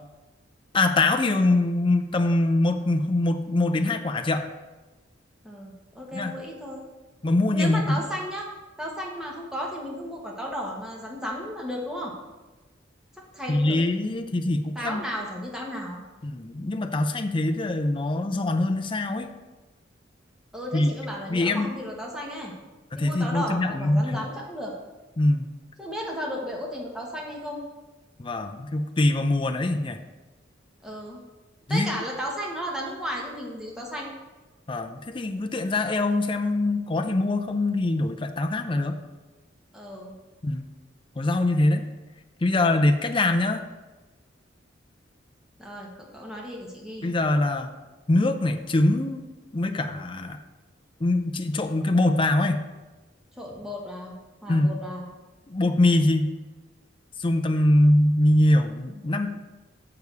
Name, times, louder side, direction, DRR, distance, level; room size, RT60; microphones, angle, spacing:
voice 1, 0.7-4.5 6.1-6.3 7.2-8.1 13.5-15.0 16.2-19.3 20.7-20.9 21.3-21.7 22.9-24.3 25.2-25.5 28.2-30.0 31.7-31.9 34.7-39.0 40.4-40.7 41.2-41.8 42.4-43.6 47.0-47.7 48.1-49.2 49.5-50.4 51.0-52.7 54.5-54.7 55.5-56.4 57.2-59.4, left 2 dB, 25° left, 6 dB, 0.5 m, -23 dB
voice 2, 5.4-6.8 7.5-8.5 8.8-12.1 13.3-13.8 14.7-16.0 20.5-22.5 23.0-24.7 25.8-27.7 30.8-31.2 31.7-34.1 39.7-40.1 45.6-47.1 53.4-54.1 54.4-55.0, equal, 5° right, -2 dB, 1.4 m, -34 dB
6.8 x 4.8 x 6.7 m, 1.2 s
head